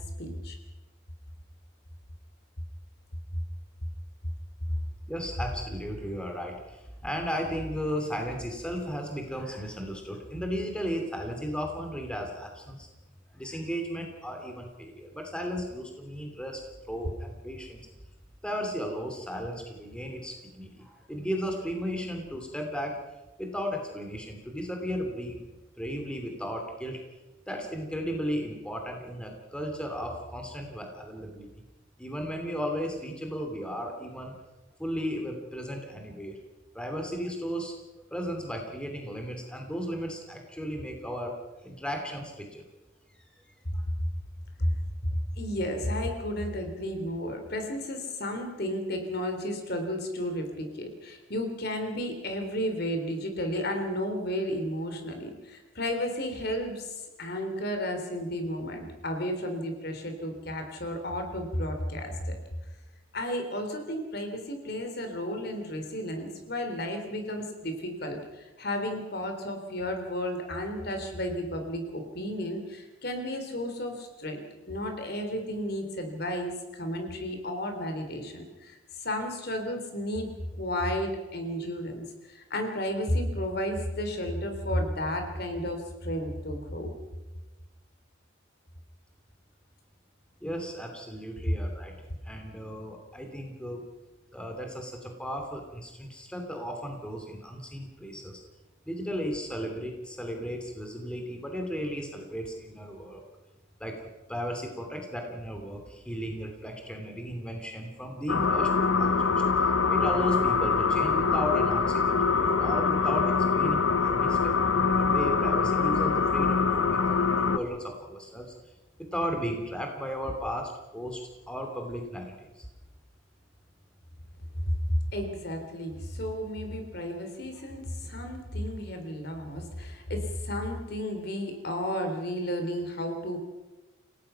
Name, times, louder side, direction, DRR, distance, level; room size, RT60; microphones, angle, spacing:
voice 1, 0.2-0.6 4.7-4.8 43.9-44.0 44.6-44.7 45.4-62.4 63.1-87.0 91.4-91.5 124.7-124.8 125.1-133.4, equal, 50° left, 5 dB, 3.7 m, -33 dB
voice 2, 5.1-12.9 13.3-16.6 16.9-17.8 18.4-22.9 23.4-25.4 25.7-27.0 27.5-31.5 32.0-34.4 34.8-36.4 36.7-37.7 38.1-41.3 41.6-42.6 43.1-43.4 43.7-43.8 90.4-91.9 92.2-93.8 94.3-98.4 98.8-103.2 103.8-108.7 109.0-114.5 114.9-118.7 119.0-122.7, equal, 5° left, 2 dB, 2.8 m, -35 dB
sound 1, 108.3-117.6, left 5 dB, 80° left, 1.0 m, -24 dB
29.0 x 17.5 x 5.8 m, 1.1 s
head